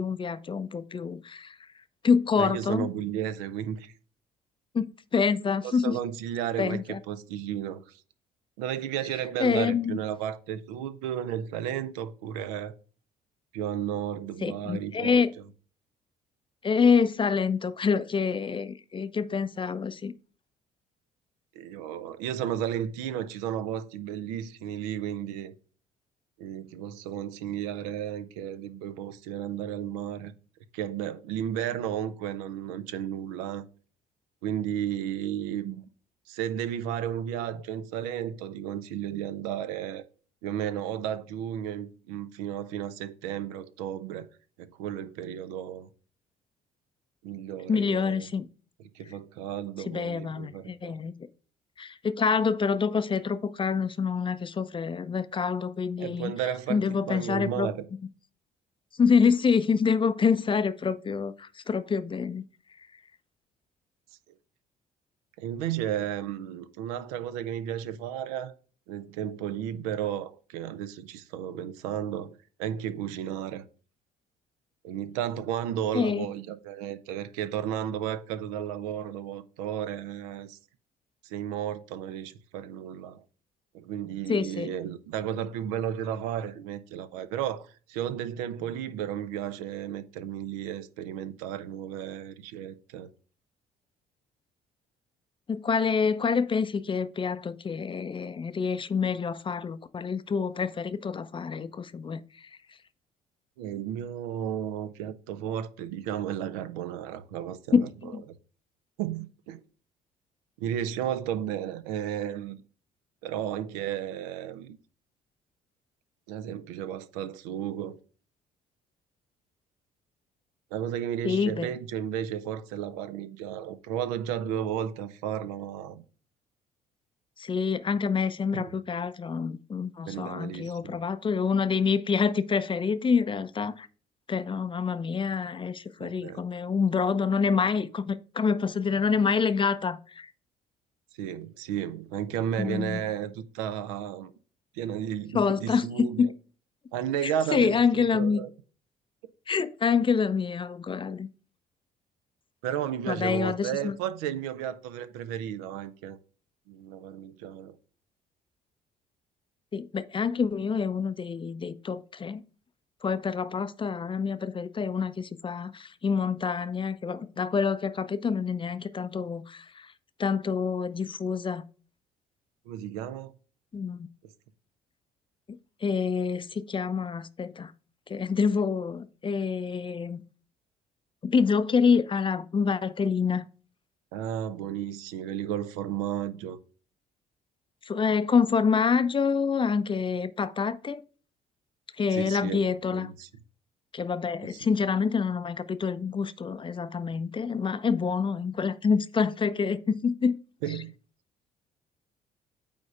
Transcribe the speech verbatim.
un viaggio un po' più più Sai che sono corto. pugliese, quindi Pensa, posso consigliare qualche pensa. posticino. Dove ti piacerebbe andare? Più Ehm nella parte sud, nel Salento, oppure più a nord, Sì, Bari, e Foggia? e Salento, quello che ehm, che pensavo, sì. Io, io sono salentino e ci sono posti bellissimi lì, quindi eh, ti posso consigliare anche dei bei posti per andare al mare, perché beh, l'inverno comunque non, non c'è nulla, eh. Quindi se devi fare un viaggio in Salento ti consiglio di andare più o meno o da giugno in- in- fino a, fino a settembre, ottobre, e quello è il periodo migliore Migliore, che- sì. perché fa caldo, Sì, beh, poi puoi vabbè, fare. è è caldo, però dopo se è troppo caldo sono una che soffre del caldo, E puoi quindi andare a farti il devo bagno al pensare proprio mare. sì, sì, devo pensare proprio proprio bene. Sì. E invece mh, un'altra cosa che mi piace fare nel tempo libero, che adesso ci stavo pensando, è anche cucinare. Ogni tanto quando ho la E voglia, ovviamente, perché tornando poi a casa dal lavoro dopo otto ore eh, s- sei morto, non riesci a fare nulla. E sì, quindi sì. eh, la cosa più veloce da fare, ti metti e la fai. Però se ho del tempo libero mi piace mettermi lì e sperimentare nuove ricette. E quale quale pensi che è il piatto che riesci meglio a farlo? Qual è il tuo preferito da fare? Ecco, se vuoi. E il mio piatto forte, diciamo, è la carbonara, la pasta carbonara. Mi riesce molto bene, ehm, però anche ehm, una semplice pasta al sugo. La cosa che mi Sì, riesce beh. peggio invece forse è la parmigiana. Ho provato già due volte a farla, ma Sì, anche a me sembra più che altro, mhmm, non so, anche io ho delicaterissima. provato, è uno dei miei piatti preferiti in realtà, però mamma mia, esce fuori Eh, come un brodo, non è mai, come, come posso dire, non è mai legata. sì, sì, anche a me Mm, viene tutta piena di, di Sciolta. sugo, annegata Sì, nel anche la sugo. mia, anche la mia è uguale. Però mi piace Vabbè, io molto, adesso e sono... forse è il mio piatto pre- preferito anche, la parmigiana. Sì, beh, anche il mio è uno dei, dei top tre. Poi per la pasta la mia preferita è una che si fa in montagna, che va- da quello che ho capito non è neanche tanto, tanto diffusa. Come si chiama? Mm. Questo? E si chiama, aspetta, che devo... eh, pizzoccheri alla Valtellina. Ah, buonissimi, quelli col formaggio. F- eh, con formaggio, anche patate Sì, e la sì, bietola. buonissimi. Che Sì, vabbè, sì. sinceramente non ho mai capito il gusto esattamente, ma è buono in quella testa perché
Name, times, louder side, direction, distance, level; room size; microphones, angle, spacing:
voice 1, 0.0-1.7 2.0-2.9 4.7-4.9 5.1-6.0 6.6-7.0 9.4-10.0 14.4-15.3 16.6-20.1 47.7-48.5 49.8-51.1 51.8-56.3 56.7-57.7 58.9-62.4 62.8-62.9 75.9-76.3 84.3-84.7 95.5-102.5 107.7-108.2 121.2-121.7 127.4-133.9 134.3-140.3 142.6-143.0 145.3-146.3 147.2-148.4 149.5-151.3 153.1-153.9 159.7-162.4 163.0-169.9 170.2-171.6 173.7-174.1 175.5-177.7 178.1-180.2 181.2-183.4 187.8-191.0 192.0-193.1 193.9-200.4 200.7-200.8, left 5 dB, 25° left, 0.5 m, -27 dB
voice 2, 2.4-3.9 5.6-8.0 8.6-12.7 13.5-15.2 21.5-25.5 26.4-30.3 30.7-33.6 34.4-35.8 36.3-40.0 40.4-44.3 44.6-45.9 47.2-48.3 48.9-51.0 56.0-57.8 65.4-68.5 68.9-73.6 74.8-80.6 81.2-83.2 83.7-93.1 103.6-107.9 108.3-108.4 109.0-109.6 110.6-112.6 113.2-114.8 116.3-118.0 120.7-126.0 128.5-128.7 130.1-131.0 136.0-136.4 141.2-144.3 144.7-146.3 146.9-148.5 152.6-156.2 156.7-157.8 172.7-173.3 184.1-186.6 192.1-192.6 192.9-193.3 194.4-194.6 200.6-200.9, right 10 dB, 65° right, 0.6 m, -33 dB
8.9 x 3.5 x 5.0 m
figure-of-eight pair, 50°, 21 cm